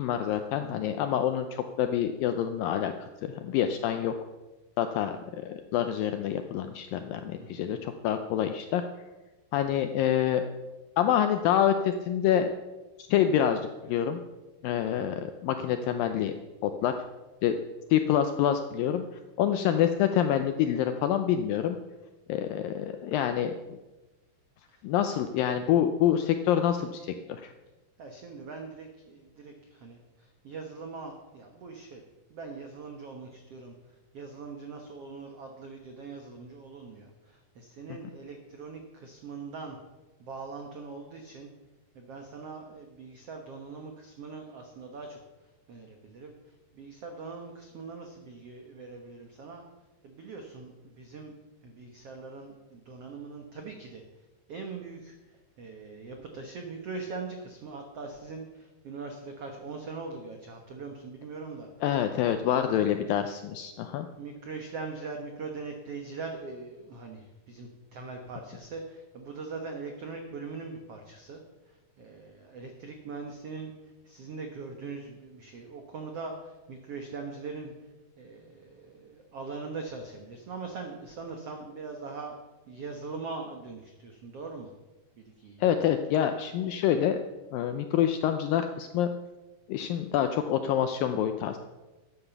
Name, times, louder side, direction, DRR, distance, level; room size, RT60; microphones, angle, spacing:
voice 1, 0.0-4.1 4.8-8.9 9.5-10.5 11.0-12.5 13.0-13.6 13.9-14.2 14.6-16.3 16.6-17.0 17.4-17.6 17.9-19.0 19.4-21.8 22.3-23.8 24.8-27.5 61.8-64.1 85.6-87.2 87.5-89.1 89.7-91.6, left 10 dB, 80° left, 8 dB, 2.0 m, -27 dB
voice 2, 0.6-0.9 7.4-7.7 24.7-24.8 28.0-32.0 32.3-33.7 34.1-39.8 40.2-41.5 41.9-45.2 45.7-46.3 46.7-49.6 50.0-51.3 51.6-54.0 54.5-55.1 55.6-61.7 62.1-62.9 64.2-71.4 72.0-73.7 74.0-77.7 78.2-82.3 82.7-84.7 85.2-85.7, right 4 dB, 80° right, 3 dB, 1.3 m, -41 dB
13.0 x 9.3 x 6.9 m, 1.1 s
omnidirectional pair, 4.7 m